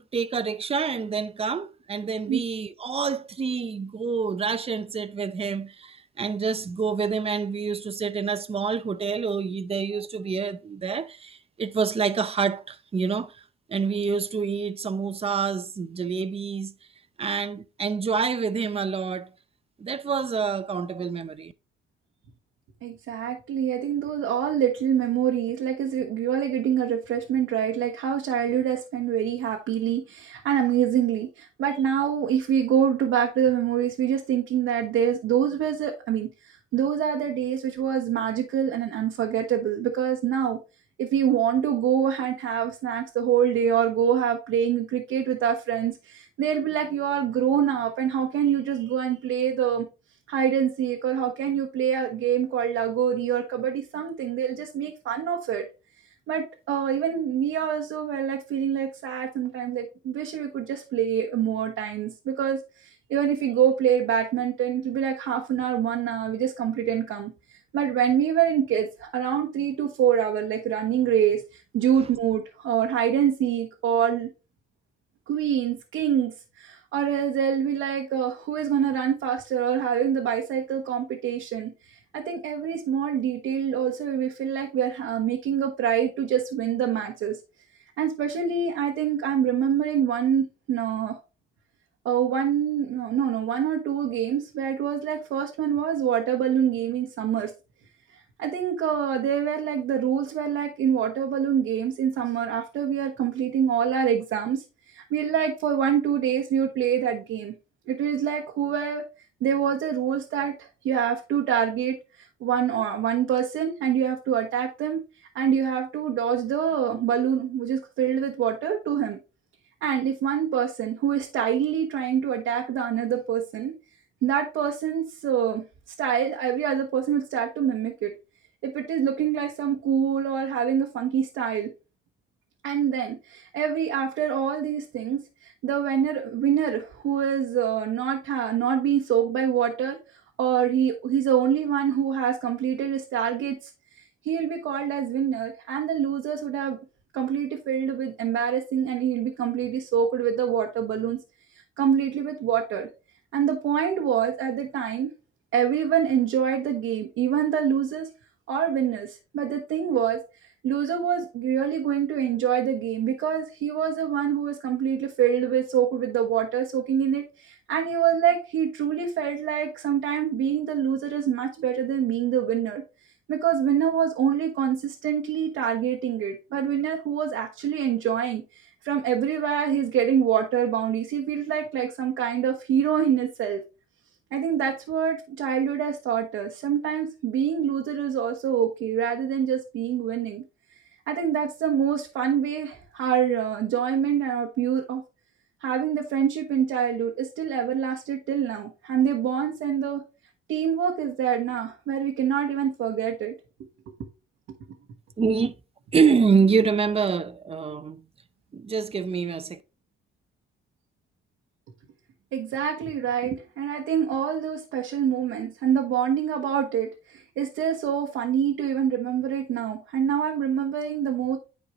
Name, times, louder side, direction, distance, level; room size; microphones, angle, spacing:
voice 1, 0.0-13.4 13.7-16.7 17.2-19.3 19.8-21.5 72.0-72.1 205.2-205.5 205.9-208.0 208.5-209.6, right 5 dB, 30° right, 0.7 m, -26 dB
voice 2, 22.8-40.6 41.0-49.9 50.3-55.6 56.3-67.3 67.7-74.3 75.3-87.4 88.0-91.2 92.0-97.5 98.4-107.5 107.9-109.1 109.4-115.0 115.3-119.2 119.8-123.7 124.2-125.6 126.0-128.1 128.6-131.7 132.6-140.0 140.4-143.7 144.0-146.8 147.1-151.2 151.8-152.9 153.3-155.1 155.5-158.1 158.5-160.2 160.6-172.8 173.3-183.6 184.3-190.4 191.1-195.0 195.6-200.0 200.5-203.3 212.3-221.4, right 9 dB, 85° right, 1.1 m, -25 dB
9.9 x 4.5 x 3.0 m
cardioid pair, 90°, 20 cm